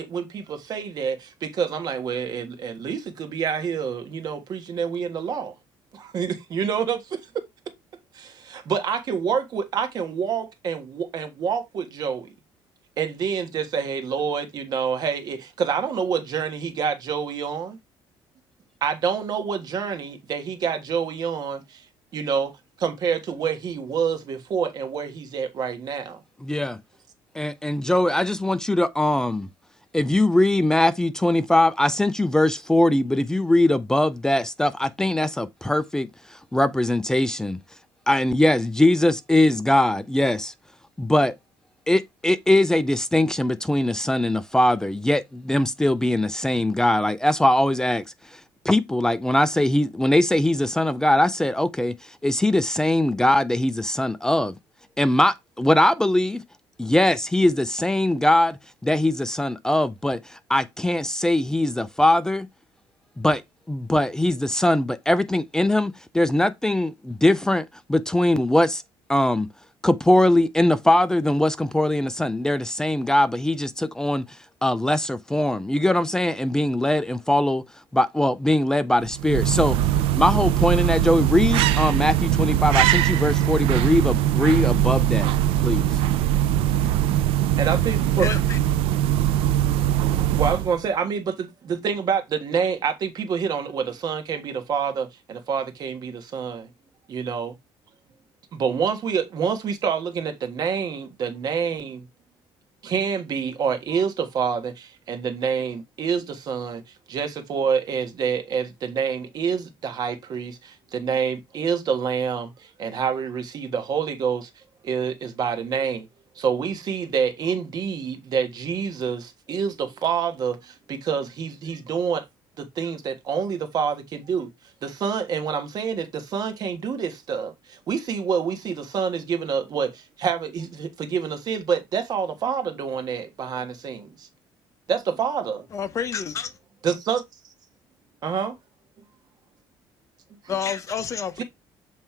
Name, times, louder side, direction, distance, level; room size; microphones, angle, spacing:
voice 1, 0.0-5.5 5.9-7.3 8.1-12.3 13.0-17.8 18.8-21.8 22.1-22.5 22.8-26.2 87.5-88.3 90.3-96.7 97.1-97.5 98.5-102.1 102.8-106.8 107.1-114.5 114.8-116.1 116.3-122.2 122.6-124.5 124.8-134.3 134.9-135.7 136.8-137.2 138.2-138.6, right 6 dB, 45° right, 1.4 m, -27 dB
voice 2, 26.4-26.8 27.3-29.5 29.9-37.6 38.1-40.5 41.0-41.3 41.9-48.0 48.6-54.6 55.0-56.4 56.8-62.5 63.2-63.4 63.7-68.8 69.1-69.5 69.8-74.2 74.6-77.6 77.9-79.8 80.2-85.3 85.6-86.0, left 1 dB, 5° left, 0.4 m, -21 dB
sound 1, 79.0-90.9, right 12 dB, 80° right, 0.5 m, -21 dB
voice 3, 88.2-88.6 135.7-136.5 140.5-141.4, left 7 dB, 35° left, 0.8 m, -29 dB
7.3 x 3.3 x 4.5 m
cardioid pair, 155°, 9 cm